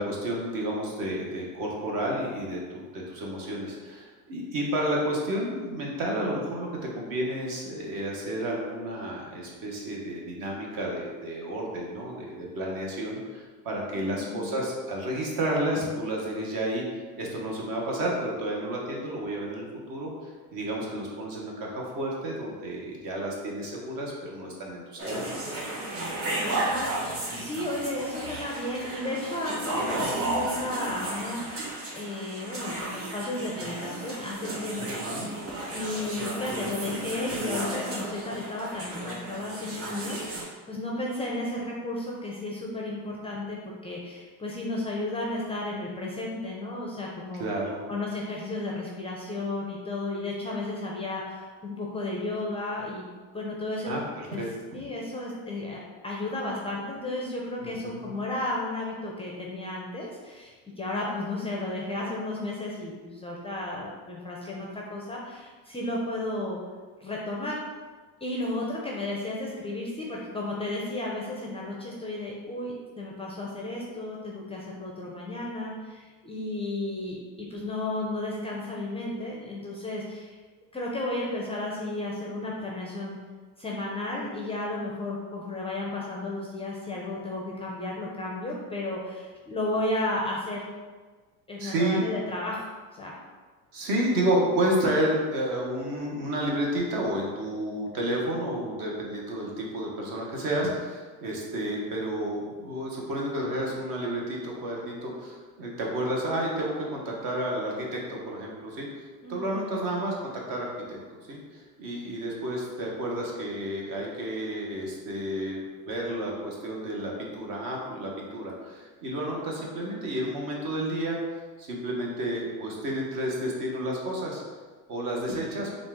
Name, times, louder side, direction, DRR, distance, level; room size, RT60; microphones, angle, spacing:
voice 1, 0.0-25.5 34.8-35.3 47.4-47.9 53.8-54.8 57.6-58.2 91.6-92.1 93.7-121.2 121.6-124.4 124.9-125.7, right 1 dB, 55° right, -2 dB, 1.2 m, -31 dB
voice 2, 13.8-14.5 26.4-35.4 35.7-47.4 47.9-53.0 53.3-54.0 54.3-54.5 54.7-66.6 67.0-67.6 68.2-80.4 80.7-83.2 83.6-90.6 91.5-92.7 92.9-93.2 109.2-109.8, left 2 dB, 15° left, -3 dB, 0.5 m, -33 dB
sound 1, 25.0-40.4, right 1 dB, 35° right, 1.3 m, -33 dB
4.1 x 2.5 x 3.6 m, 1.4 s
supercardioid pair, 105°, 41 cm